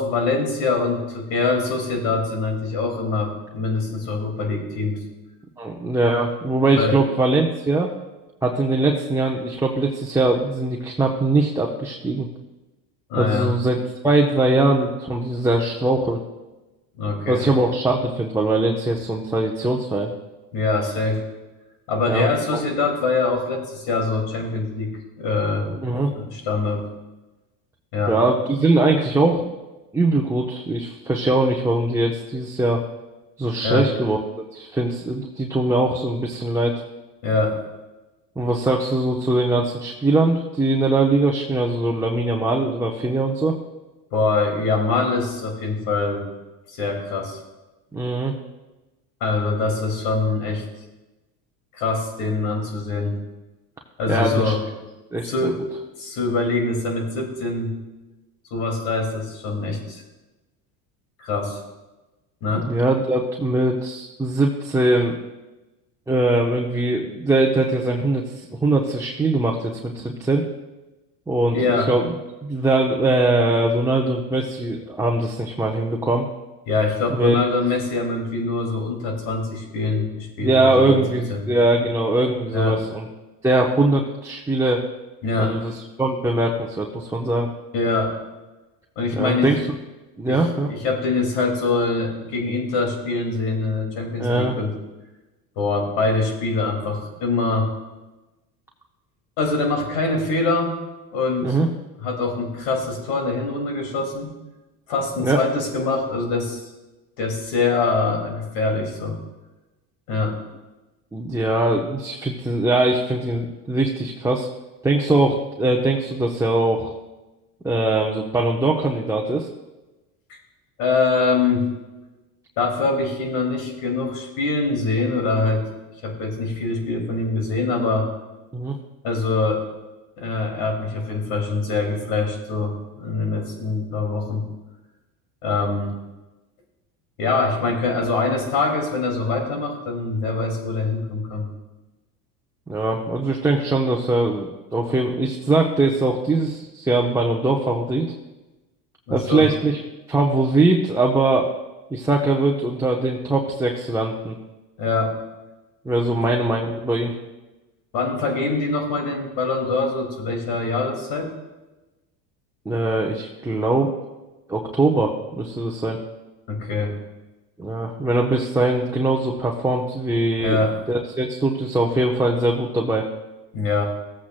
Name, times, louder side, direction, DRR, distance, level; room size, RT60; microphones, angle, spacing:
voice 1, 0.0-5.0 6.7-7.0 13.1-13.6 16.9-17.5 20.5-21.2 21.9-25.7 26.1-26.9 27.9-28.2 33.6-33.9 37.2-37.6 44.1-46.3 46.7-47.4 49.2-50.6 51.7-53.2 54.0-54.6 55.3-55.6 56.0-57.8 58.5-60.0 61.2-61.6 62.4-62.7 71.5-71.9 76.7-81.0 81.3-81.5 82.5-82.8 85.2-85.6 87.7-88.1 89.0-89.5 90.3-94.7 95.6-97.7 99.4-100.8 101.1-101.6 102.0-104.3 104.9-106.6 107.2-109.2 110.1-110.4 120.3-120.4 120.8-121.8 122.6-125.7 126.0-128.1 129.0-129.6 130.2-134.5 135.4-135.9 137.2-141.5 149.1-149.5 154.8-155.2 156.1-156.3 157.9-161.3 166.5-166.9 170.4-170.8 173.5-173.8, left 3 dB, 70° left, 2 dB, 2.5 m, -24 dB
voice 2, 5.6-7.9 8.4-12.3 13.2-16.2 17.3-20.1 22.1-22.6 25.7-26.1 28.1-29.5 29.9-32.8 33.4-34.2 34.5-36.8 38.4-43.6 47.9-48.3 54.1-54.5 55.1-55.5 62.7-65.2 66.1-70.4 71.3-72.2 72.4-76.3 77.1-77.5 80.4-83.1 83.4-84.8 85.4-85.7 86.0-87.5 89.2-89.6 90.2-90.7 94.2-94.5 101.4-101.7 105.2-105.4 111.1-114.5 114.8-116.9 117.6-119.5 128.5-128.8 142.7-148.1 149.1-149.8 150.1-151.5 151.9-154.4 155.8-157.1 162.6-163.9 164.5-166.0 167.6-170.6 170.9-173.1, right 2 dB, 5° right, -2 dB, 0.8 m, -21 dB
15.5 x 8.3 x 2.2 m, 1.1 s
supercardioid pair, 95°, 49 cm